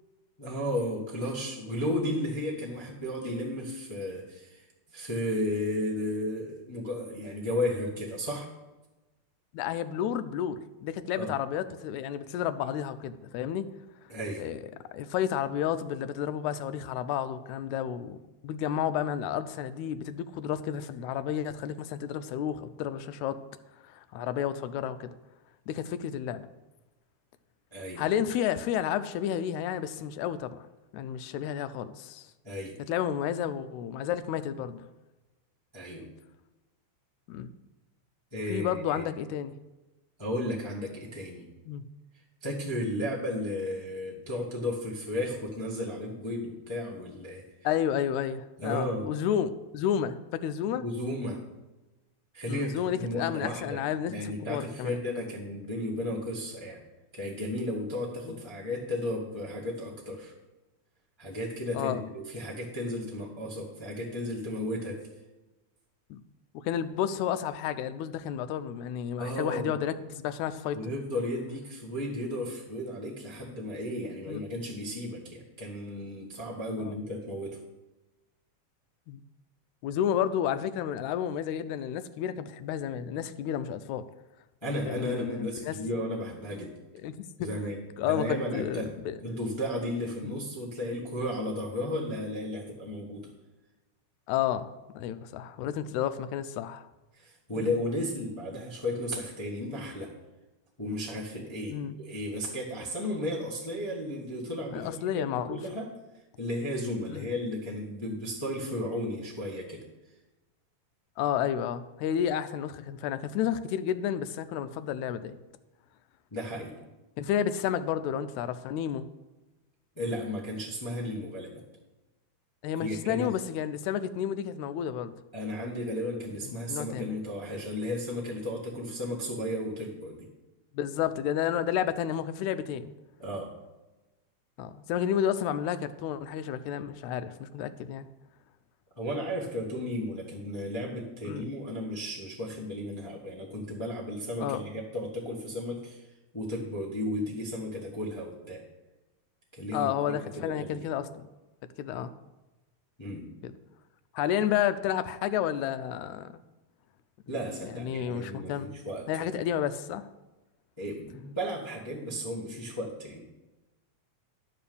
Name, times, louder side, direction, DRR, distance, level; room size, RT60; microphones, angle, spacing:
voice 1, 0.4-4.6 4.9-8.5 11.1-11.3 14.1-14.4 27.7-28.1 32.4-32.7 35.7-36.1 38.3-39.0 40.2-41.5 42.4-47.4 48.6-49.1 50.7-51.4 52.3-56.8 57.1-60.3 61.2-65.0 69.2-69.7 70.7-77.6 84.6-86.8 87.4-88.9 89.2-93.3 97.1-100.1 100.8-105.0 105.5-105.9 106.4-109.8 116.3-116.8 120.0-121.6 122.8-123.3 125.3-130.3 133.2-133.5 139.0-146.0 146.3-148.6 149.5-149.9 150.2-150.9 153.0-153.3 157.3-159.4 160.8-163.2, left 1 dB, 50° left, -5 dB, 0.3 m, -34 dB
voice 2, 9.5-13.7 14.4-18.2 18.4-23.4 23.9-25.1 25.7-26.4 28.0-30.7 30.9-32.3 32.9-34.8 37.3-37.5 38.5-39.5 41.7-41.8 47.6-50.8 52.5-55.0 58.3-58.4 61.7-62.0 66.1-66.2 66.5-70.8 74.3-74.4 76.8-76.9 79.1-79.2 79.8-84.1 84.9-85.8 87.0-87.5 88.0-89.2 90.2-90.4 94.3-94.7 94.9-96.8 97.5-97.7 101.7-102.0 104.7-105.6 107.1-107.3 111.2-115.4 117.2-119.1 122.6-125.1 126.4-127.1 130.7-132.9 134.6-138.1 141.2-141.4 144.4-144.6 149.7-151.1 151.8-152.1 153.4-153.5 154.1-156.3 157.7-158.7 159.1-160.1, left 9 dB, 80° left, 11 dB, 1.9 m, -31 dB
11.0 x 4.7 x 6.8 m, 1.1 s
omnidirectional pair, 3.5 m